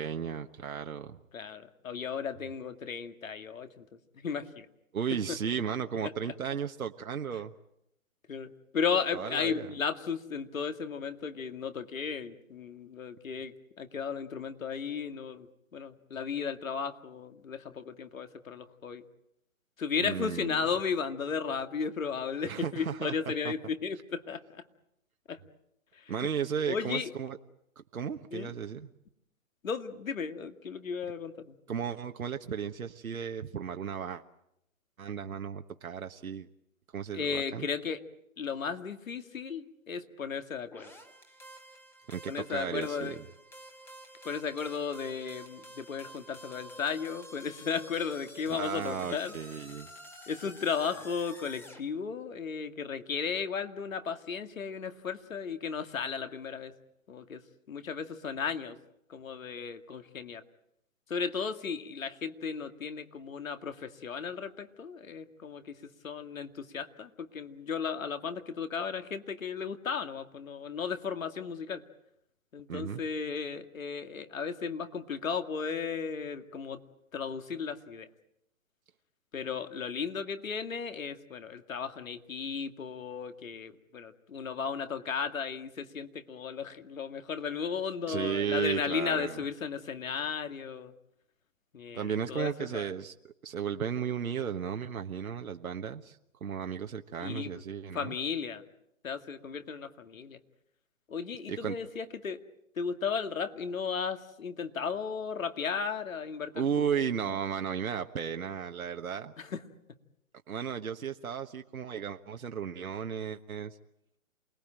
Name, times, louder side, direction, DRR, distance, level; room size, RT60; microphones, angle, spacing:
voice 1, 0.0-1.2 4.9-7.5 9.1-9.7 20.0-20.7 22.4-23.2 23.4-23.5 26.1-27.4 27.8-28.9 31.7-34.2 35.0-36.5 36.9-37.7 42.1-43.2 48.5-49.9 72.7-73.0 88.1-89.4 91.9-98.1 101.5-101.8 106.5-109.3 110.5-113.8, right 7 dB, 80° right, 5 dB, 1.3 m, -34 dB
voice 2, 1.3-3.8 4.2-4.7 6.0-6.1 8.3-15.5 15.7-19.0 19.8-24.4 25.3-25.4 26.7-27.1 28.3-28.5 29.6-31.5 37.1-38.0 38.4-40.9 42.3-43.1 44.2-49.3 50.3-56.7 57.1-57.4 57.7-58.8 59.1-60.4 61.1-65.7 66.0-71.8 72.5-76.8 77.1-78.1 79.3-90.9 91.7-92.9 97.2-97.5 97.9-98.6 99.0-100.4 101.1-102.4 102.8-106.7 107.3-107.4 109.4-109.6, left 6 dB, 70° left, 9 dB, 2.2 m, -35 dB
sound 1, 40.7-51.8, equal, 5° left, 1.3 m, -50 dB
28.0 x 19.0 x 8.9 m, 0.80 s
hypercardioid pair, 150°, 41 cm